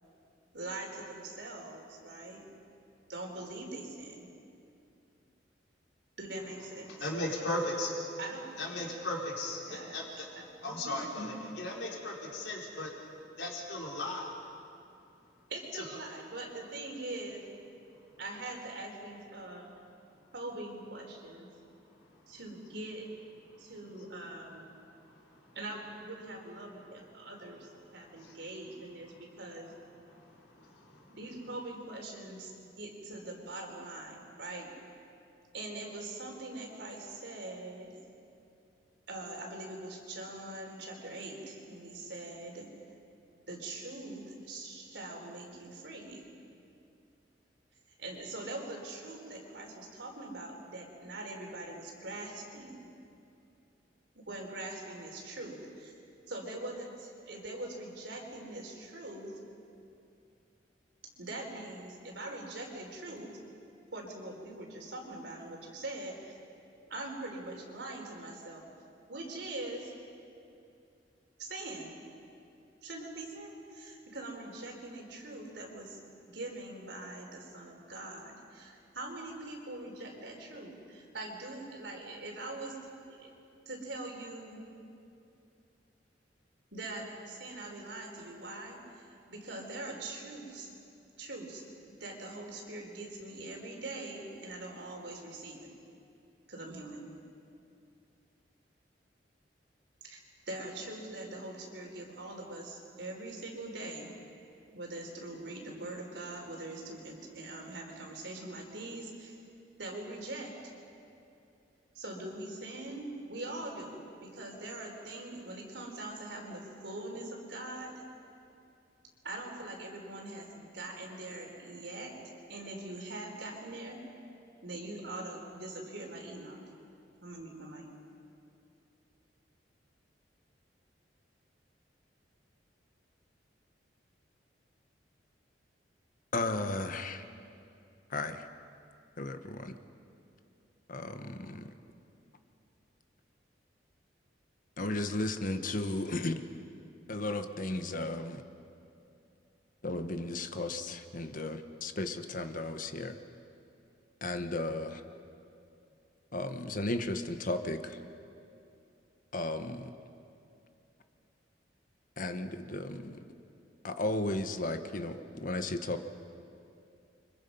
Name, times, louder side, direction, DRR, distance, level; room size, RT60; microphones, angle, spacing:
voice 1, 0.5-2.4 3.1-4.3 6.2-7.4 8.2-8.8 9.7-10.0 10.4-11.4 15.5-17.5 18.2-19.7 20.3-21.5 22.3-23.1 23.6-24.7 25.5-29.7 31.2-34.7 35.5-38.0 39.1-42.7 43.5-46.2 48.0-52.9 54.3-56.0 56.3-59.4 61.2-63.3 63.9-66.4 66.9-68.6 69.1-69.9 71.4-72.0 72.8-76.0 76.3-83.3 83.7-84.6 86.7-90.7 91.2-95.7 96.5-97.0 100.0-100.2 100.5-104.1 104.7-109.4 109.8-110.7 111.9-118.0 119.2-122.2 122.5-124.0 124.6-126.6 127.2-127.9, right 2 dB, 75° right, 0 dB, 4.6 m, -43 dB
voice 2, 6.9-8.1 8.6-10.3 10.6-12.9 13.4-14.3 15.7-15.8 28.1-28.4 30.1-31.2, left 1 dB, 90° left, -3 dB, 4.8 m, -37 dB
voice 3, 136.3-137.2 138.1-138.5 139.2-139.7 140.9-141.7 144.8-146.4 147.1-148.4 149.8-153.2 154.2-155.0 156.3-158.0 159.3-159.9 162.2-163.2 163.8-166.0, left 2 dB, 50° left, 8 dB, 1.2 m, -35 dB
30.0 x 25.5 x 5.5 m, 2.6 s
head